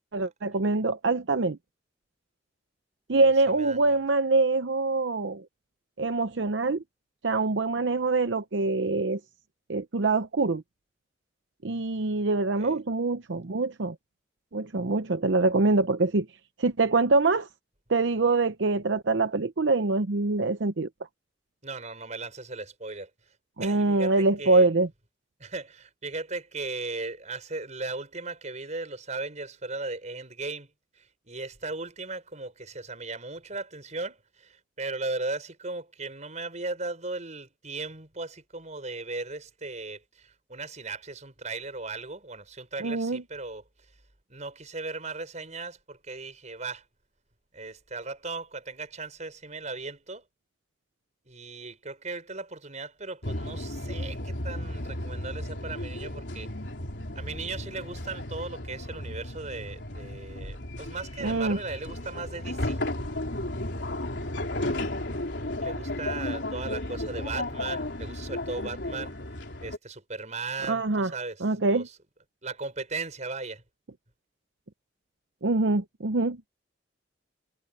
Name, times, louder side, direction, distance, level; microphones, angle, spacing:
voice 1, 0.1-1.6 3.1-5.5 6.0-6.8 7.2-9.2 9.7-10.6 11.6-14.0 14.5-16.3 16.6-17.5 17.9-20.9 23.6-24.9 42.8-43.2 61.2-61.6 70.7-71.1 71.4-71.9 75.4-76.4, right 3 dB, 80° right, 0.8 m, -24 dB
voice 2, 3.1-4.0 12.6-12.8 21.6-23.1 23.6-24.7 25.4-30.7 31.0-43.6 44.3-46.8 47.5-50.2 51.3-56.5 57.2-62.8 64.8-64.9 65.6-69.1 69.6-71.8 72.4-73.6, right 3 dB, 40° right, 5.2 m, -37 dB
sound 1, 53.2-69.8, left 1 dB, 70° left, 3.9 m, -34 dB
head